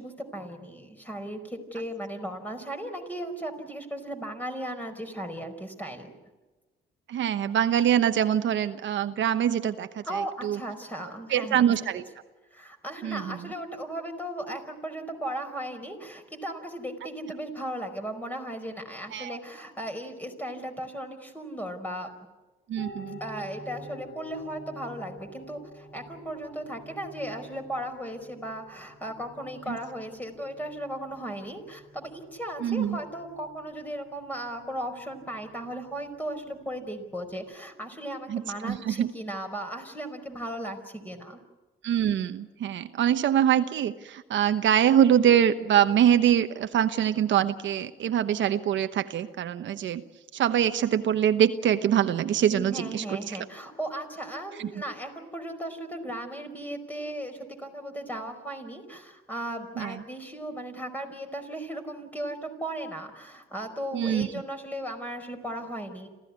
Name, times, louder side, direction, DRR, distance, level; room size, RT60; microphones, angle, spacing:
voice 1, 0.0-6.1 10.0-12.0 12.5-22.1 23.2-41.4 52.5-66.1, right 1 dB, 10° left, 5 dB, 4.9 m, -36 dB
voice 2, 7.1-10.6 11.3-12.0 13.0-13.5 19.1-19.4 22.7-23.2 29.7-29.8 32.6-33.0 38.3-39.1 41.8-50.0 50.3-53.4 54.6-54.7 59.8-60.0 63.9-64.3, right 10 dB, 70° right, 9 dB, 1.1 m, -24 dB
sound 1, 22.8-37.5, equal, 90° left, 5.2 m, -49 dB
27.0 x 15.5 x 9.7 m, 1.2 s
cardioid pair, 90°, 20 cm